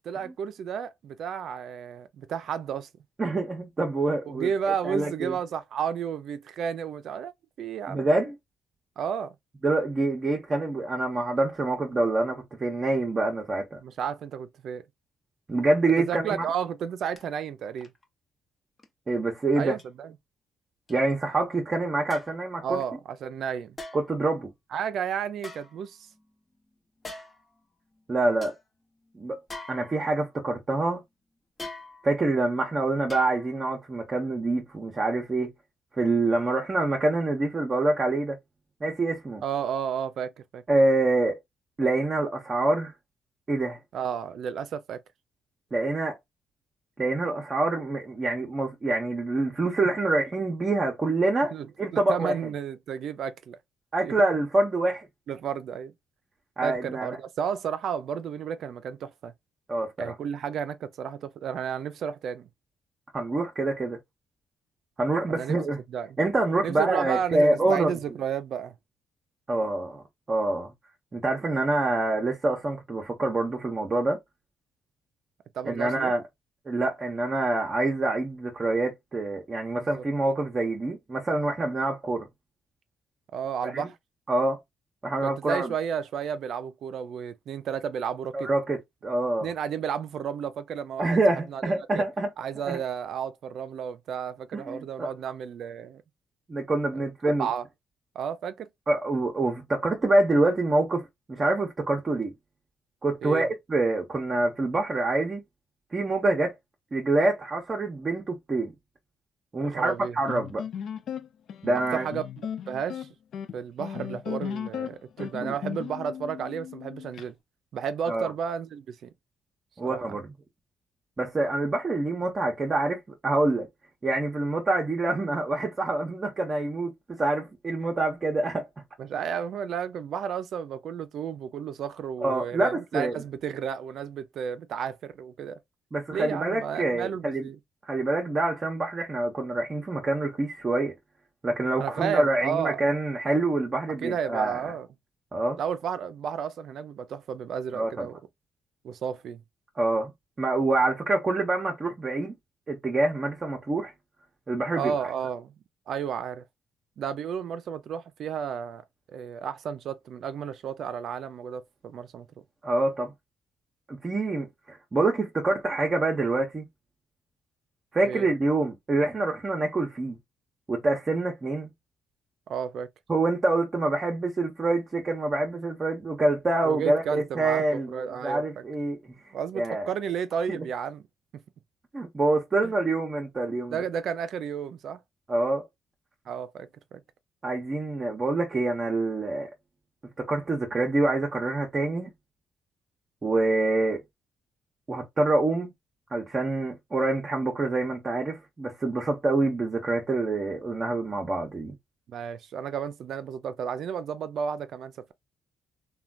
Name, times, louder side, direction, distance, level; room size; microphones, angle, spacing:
voice 1, 0.0-2.9 4.3-7.3 7.6-8.1 9.0-9.3 13.8-14.8 16.0-17.9 19.6-20.1 22.6-23.8 24.7-26.1 39.4-40.6 43.9-45.0 51.5-51.7 51.9-53.6 54.0-54.1 55.3-55.9 56.6-59.3 60.0-62.5 65.3-65.6 65.9-66.2 66.6-68.7 75.5-76.1 79.8-80.0 83.3-84.0 85.2-88.5 89.4-91.2 91.5-91.6 91.9-92.0 92.4-96.0 96.9-97.6 98.2-98.7 103.2-103.5 109.6-110.2 111.9-113.1 113.5-117.3 117.7-119.1 119.8-120.0 129.0-135.6 136.1-137.6 141.8-142.8 144.0-144.9 145.6-148.2 148.8-149.4 154.7-155.5 155.9-156.4 157.0-158.8 159.1-162.3 168.0-168.3 172.5-172.9 176.6-178.6 179.3-181.0 182.6-182.7 183.7-185.0 186.3-187.0 202.1-205.1, right 8 dB, 70° right, 0.4 m, -32 dB
voice 2, 3.2-4.5 4.8-5.3 7.9-8.3 9.6-13.8 15.5-16.5 19.1-19.8 20.9-22.8 23.9-24.5 28.1-28.5 29.1-29.4 29.7-31.0 32.0-35.5 36.0-38.4 38.8-39.4 40.7-41.4 41.8-42.9 43.5-43.8 45.7-46.1 47.0-51.5 51.8-52.3 53.9-55.1 56.6-57.2 59.7-60.1 63.1-64.0 65.0-65.8 66.2-67.9 69.5-70.0 70.3-70.7 71.1-74.2 75.6-76.2 76.7-82.3 83.6-83.9 84.3-84.6 85.0-85.7 88.3-88.8 89.0-89.5 91.0-92.3 92.6-92.8 94.5-95.1 96.5-97.5 98.9-102.3 103.0-105.4 105.9-106.5 106.9-108.7 109.5-110.6 111.6-112.1 115.4-115.5 118.1-118.3 119.8-120.3 121.2-123.7 124.0-128.7 132.2-133.2 135.9-137.5 137.8-140.9 141.4-144.7 145.3-145.6 147.7-148.1 149.8-150.1 150.4-152.3 152.7-153.9 154.5-154.9 162.6-163.1 163.9-166.6 167.9-170.2 170.7-171.7 173.1-179.0 179.2-179.9 180.5-180.6 181.9-183.8 185.3-185.7 187.4-189.5 190.2-192.1 193.2-194.0 194.9-195.7 196.1-201.7, right 2 dB, 30° right, 0.7 m, -26 dB
sound 1, 17.2-17.3 17.8-18.0 18.8-18.9 19.8-19.9 20.9-21.0 22.1-22.5 23.8-24.3 25.4-26.3 27.0-27.5 28.0-28.1 28.4-28.6 29.5-30.3 31.6-32.2 33.1-33.7 34.0-34.1, left 2 dB, 25° left, 0.8 m, -43 dB
sound 2, 110.3-117.3, left 8 dB, 65° left, 0.4 m, -36 dB
3.1 x 2.2 x 2.3 m
cardioid pair, 90°, 0 cm